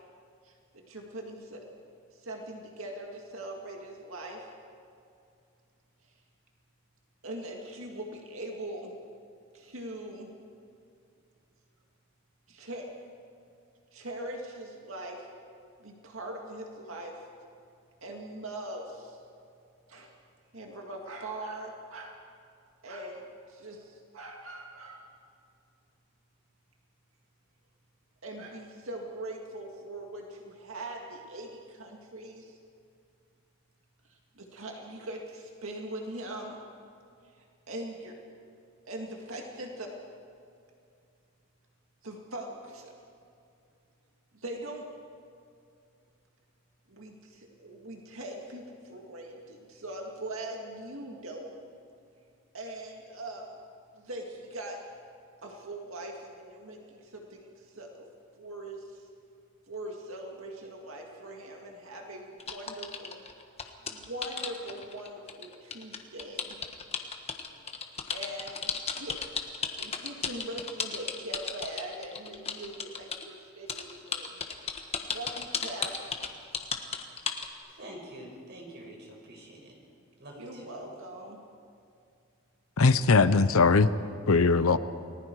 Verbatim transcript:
that you're putting something together to celebrate his life, and that you will be able to cherish his life, be part of his life, and love him from afar, and just and be so grateful for what you had, the eighty countries, the time you got to spend with him, and your, and the fact that the the folks, they don't, we we take people for granted, so I'm glad you don't, and uh, that he got a full life and you're making something so for his for a celebration of life for him, and have a wonderful, wonderful, wonderful Tuesday. And you can bring them to get that, and you do the Thank you, thank you, Rachel. Appreciate it. Love you too. You're welcome. Thanks, Kat, and sorry for your loss.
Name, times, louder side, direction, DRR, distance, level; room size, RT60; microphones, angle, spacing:
voice 1, 0.4-1.6 2.1-4.5 7.2-8.9 9.5-10.3 12.5-12.9 13.9-15.3 15.8-17.2 18.0-19.2 19.9-20.1 20.5-22.2 22.8-25.1 28.2-32.6 34.0-36.6 37.4-38.2 38.9-39.9 42.0-42.9 44.3-44.9 46.9-51.6 52.5-53.6 53.9-54.8 55.4-58.1 58.4-59.1 59.7-63.2 63.9-66.6 68.1-69.2 69.7-74.4 75.1-76.2 80.4-81.4, right 1 dB, 65° right, 0 dB, 2.2 m, -41 dB
sound 1, 62.4-73.3 73.7-77.5, left 6 dB, 30° left, 1.3 m, -34 dB
voice 2, 77.8-79.7 80.2-80.6, right 1 dB, 50° right, 0 dB, 5.5 m, -46 dB
voice 3, 82.8-83.9 84.3-84.8, left 4 dB, 75° left, 14 dB, 0.7 m, -20 dB
29.5 x 19.5 x 4.8 m, 2.4 s
head